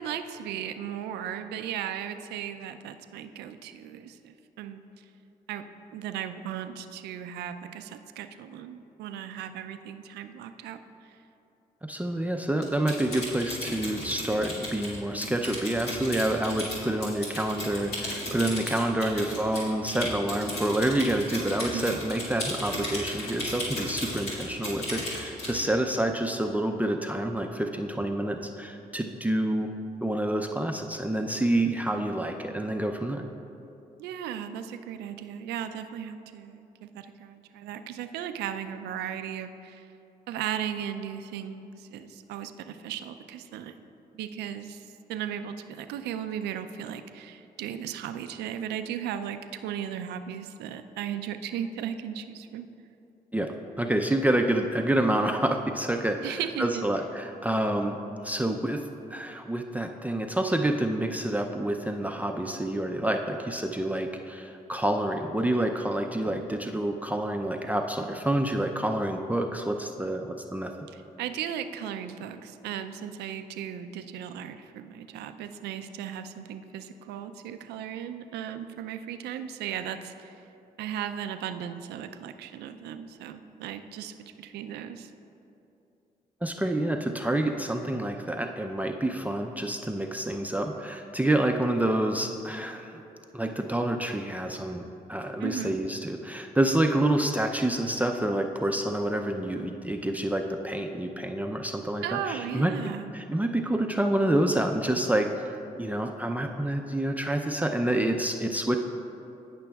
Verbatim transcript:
like to be more, but yeah, I would say that that's my go-to is if I'm I that I want to have like a set schedule and want to have everything time blocked out. Absolutely, yes. So that, that might be a good place to start being more scheduled. But yeah, absolutely, I, would- I would put it on your calendar, put it in the calendar on your phone, set an alarm for it, whatever you got to do. But I would set make that an obligation to yourself and be super intentional with it. To set aside just a little bit of time, like fifteen, twenty minutes, to do one of those classes, and then see how you like it, and then go from there. Yeah, that's a great idea. Yeah, I'll definitely have to give that a go and try that because I feel like having a variety of of adding in new things is always beneficial because then it because then I'm able to be like, okay, well maybe I don't feel like doing this hobby today, but I do have like twenty other hobbies that I enjoy doing that I can choose from. Yeah. Okay. So you've got a good a good amount of hobbies. Okay, that's a lot. Um, so with with that thing, it's also good to mix it up within the hobbies that you already like. Like you said, you like coloring. What do you like? Col- like, do you like digital coloring, like apps on your phone? Do you like coloring books? What's the what's the method? I do like coloring books. Um, since I do digital art for my job, it's nice to have something physical to color in um, for my free time. So yeah, that's I have an abundance of a collection of them. So I just switch between those. That's great. Yeah, to target something like that, it might be fun just to mix things up. To get like one of those, like the Dollar Tree has them, uh, at least they Hmm. used to. There's like little statues and stuff. They're like porcelain or whatever, and you it gives you like the paint and you paint them or something like that. Oh It might be yeah. it might be cool to try one of those out and just like, you know, I might want to, you know, try this out. And the- it's it's switch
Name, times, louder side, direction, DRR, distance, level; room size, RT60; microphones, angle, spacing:
voice 1, 0.0-4.8 5.5-5.6 5.9-11.2 21.7-22.0 34.0-39.9 40.3-43.7 44.1-52.7 56.2-56.8 70.9-80.4 80.8-85.1 95.4-95.8 102.0-103.1, right 9 dB, 85° right, 9 dB, 0.4 m, -36 dB
voice 2, 11.9-29.7 30.0-33.2 53.3-58.8 59.1-70.9 86.4-93.0 93.3-102.7 103.1-105.3 105.8-108.8, right 1 dB, 10° right, 3 dB, 0.5 m, -28 dB
Typing, 12.6-25.6, left 1 dB, 90° left, 2.0 m, -35 dB
15.5 x 6.0 x 2.3 m, 2.8 s
supercardioid pair, 55°, 17 cm